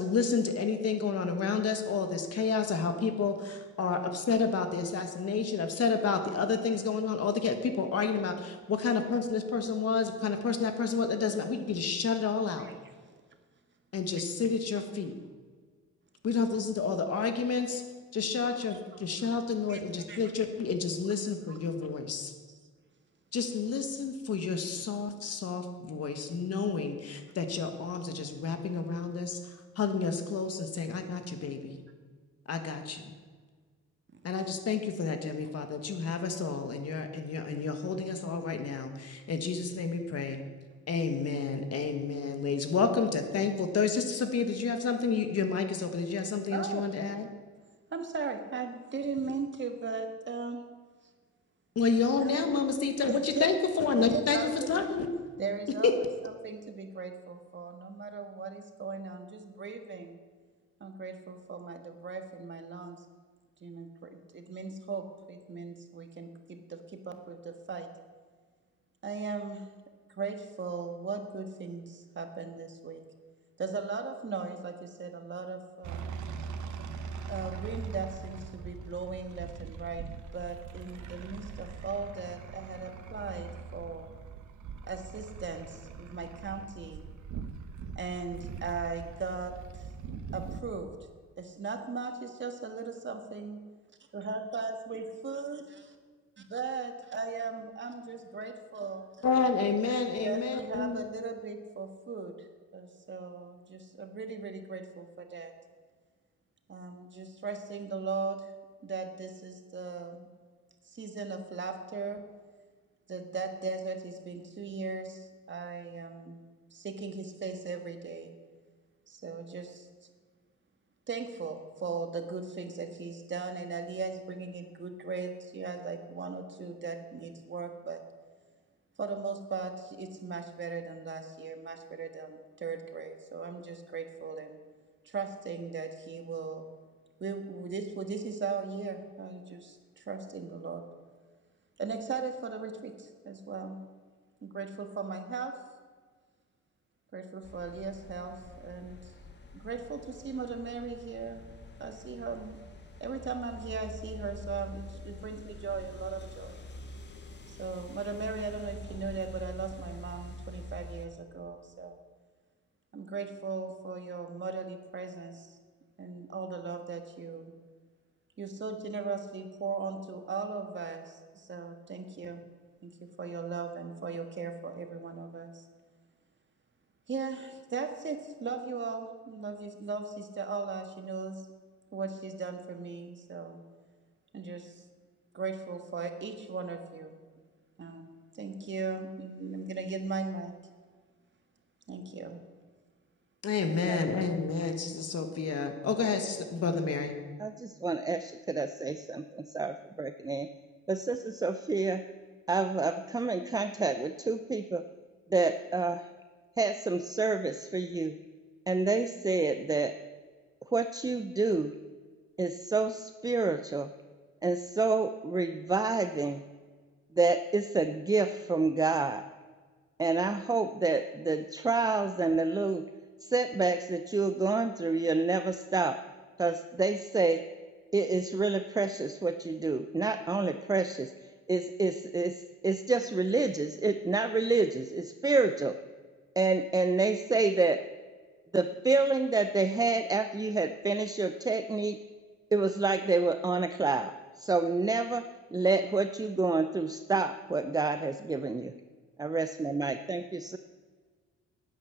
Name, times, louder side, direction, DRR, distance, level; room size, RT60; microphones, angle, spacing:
voice 1, 0.0-12.7 13.9-15.2 16.2-17.8 18.1-22.3 23.3-29.4 29.8-31.8 32.5-33.1 34.2-40.4 40.9-47.3 51.7-55.1 55.8-55.9 99.2-101.0 193.4-197.1, left 5 dB, 55° left, 7 dB, 1.6 m, -30 dB
voice 2, 46.5-47.0 47.9-50.6 52.2-52.4 53.1-53.5 53.9-54.7 55.4-60.2 60.8-63.0 63.6-67.9 69.0-69.7 70.1-73.0 73.6-76.0 77.3-80.1 80.3-84.1 84.8-87.0 87.9-89.9 90.3-90.9 91.4-93.6 94.1-95.6 96.5-99.2 100.2-102.5 102.7-105.5 106.7-108.5 108.8-110.3 110.9-112.2 113.1-116.4 116.7-118.3 119.1-119.9 121.1-128.0 129.0-134.6 135.0-136.6 137.2-140.8 141.8-143.8 144.4-145.5 147.1-149.0 149.5-151.4 151.8-152.6 153.0-156.6 157.5-161.9 162.9-165.5 166.0-167.5 168.4-172.4 172.8-172.9 173.2-175.6 177.1-181.4 181.9-183.6 184.3-184.8 185.3-187.2 187.8-190.5 191.9-192.4, right 5 dB, 40° right, 6 dB, 1.6 m, -38 dB
sound 1, 75.8-90.6, right 6 dB, 75° right, 1.0 m, -42 dB
sound 2, 147.4-161.1, left 2 dB, 35° left, 1.5 m, -46 dB
voice 3, 197.4-200.5 200.9-202.0 202.5-204.8 205.3-206.1 206.6-208.1 208.7-209.9 210.7-211.7 212.4-213.9 214.4-216.4 217.2-219.2 220.0-222.8 223.2-226.0 226.4-227.4 227.9-231.1 231.5-235.8 236.4-237.8 238.5-242.0 242.5-244.1 244.4-245.3 245.5-248.7 249.2-250.6, right 3 dB, 15° right, 11 dB, 0.5 m, -28 dB
10.5 x 9.2 x 7.3 m, 1.5 s
cardioid pair, 90°, 30 cm